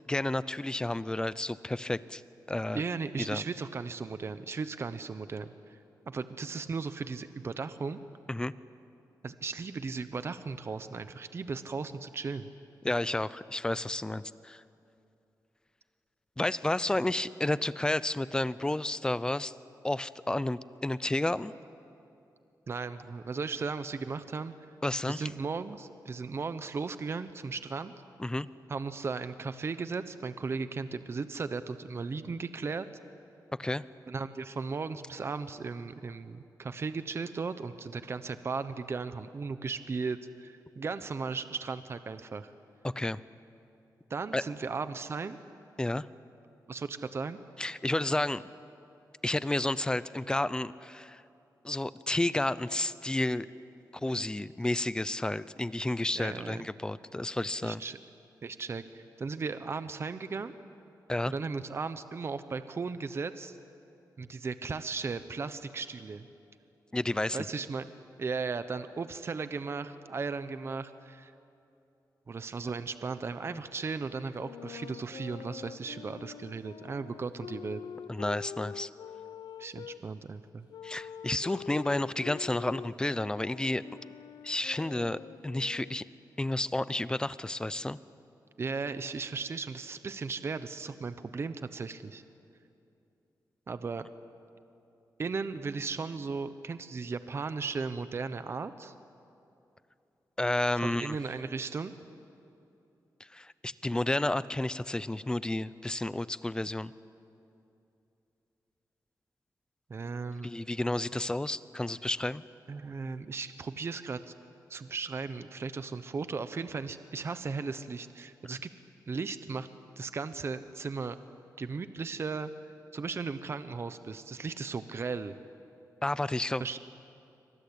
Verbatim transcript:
gerne natürlicher haben würde als so perfekt. Äh, ja, nee, ich, ich will es auch gar nicht so modern. Ich will es gar nicht so modern. Aber das ist nur so für diese Überdachung. Mhm. Also ich liebe diese Überdachung draußen einfach. Ich liebe es, draußen zu chillen. Ja, ich auch. Ich weiß, was du meinst. Weißt, warst du eigentlich in der Türkei, als du mit deinen Bros da warst, oft an einem, in einem Teegarten? Nein, was soll ich sagen, was wir gemacht haben? Was dann? Wir sind morgens, wir sind morgens losgegangen zum Strand, mhm. haben uns da in ein Café gesetzt. Mein Kollege kennt den Besitzer, der hat uns immer Liegen geklärt. Okay. Dann haben wir von morgens bis abends im, im Café gechillt dort und sind die ganze Zeit baden gegangen, haben Uno gespielt. Ganz normaler Strandtag einfach. Okay. Dann Ä sind wir abends heim. Ja. Was wolltest du gerade sagen? Ich wollte sagen, ich hätte mir sonst halt im Garten so Teegarten-Stil Cozy-mäßiges halt irgendwie hingestellt ja, oder ja. hingebaut. Das wollte ich sagen. Ich, ich check. Dann sind wir abends heimgegangen. Ja. Und dann haben wir uns abends immer auf Balkon gesetzt mit dieser klassischen Plastikstühle. Ja, die weißen. Weißt du, ich mein, ja, ja, dann Obstteller gemacht, Ayran gemacht. Oh, das war so entspannt. Einfach chillen und dann haben wir auch über Philosophie und was weiß ich über alles geredet. Einfach über Gott und die Welt. Nice, nice. Ich entspannt einfach. Ich suche nebenbei noch die ganze Zeit nach anderen Bildern, aber irgendwie, ich finde nicht wirklich irgendwas ordentlich Überdachtes, weißt du? Ja, yeah, ich, ich verstehe schon. Das ist ein bisschen schwer. Das ist auch mein Problem tatsächlich. Aber innen will ich es schon so. Kennst du diese japanische moderne Art? Ähm. Von Inneneinrichtung? Ich, die moderne Art kenne ich tatsächlich nicht, nur die bisschen Oldschool-Version. Ähm, wie, wie genau sieht das aus? Kannst du es beschreiben? Ähm, ich probiere es gerade zu beschreiben. Vielleicht auch so ein Foto. Auf jeden Fall nicht. Ich hasse helles Licht. Also es gibt Licht, macht das ganze Zimmer gemütlicher. Zum Beispiel, wenn du im Krankenhaus bist. Das Licht ist so grell. Ah, warte, ich glaube.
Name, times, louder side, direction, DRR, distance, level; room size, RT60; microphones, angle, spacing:
voice 1, 0.1-2.2 2.5-2.8 3.2-3.4 8.3-8.5 12.8-14.6 16.4-19.5 19.8-21.5 24.8-25.3 28.2-28.5 33.6-33.8 42.8-43.2 44.3-44.4 45.8-46.1 47.6-48.4 49.2-51.2 51.6-53.5 53.9-57.8 61.1-61.3 66.9-67.4 73.5-73.6 78.1-78.9 80.8-83.8 84.4-86.0 86.4-88.0 100.4-101.2 103.3-106.9 110.4-112.4 126.0-126.8, left 1 dB, 10° left, 16 dB, 0.6 m, -31 dB
voice 2, 2.7-5.8 6.1-8.0 9.2-12.5 22.7-24.5 25.0-27.9 28.7-32.9 34.1-42.5 44.1-45.4 46.7-47.4 56.1-56.6 57.6-58.0 58.4-60.5 61.3-63.6 64.2-66.3 67.3-67.9 68.2-71.3 72.3-77.8 79.6-80.7 88.6-92.2 93.7-94.1 95.2-98.9 100.8-102.0 109.9-110.5 112.7-114.3 114.7-118.7 119.1-119.7 120.0-121.2 121.6-122.5 122.9-125.3 126.6-126.8, right 4 dB, 40° right, 11 dB, 0.9 m, -36 dB
sound 1, 74.4-80.0 80.7-86.2, left 8 dB, 90° left, 0.7 m, -45 dB
27.0 x 25.0 x 8.7 m, 2.7 s
wide cardioid pair, 155°, 7 cm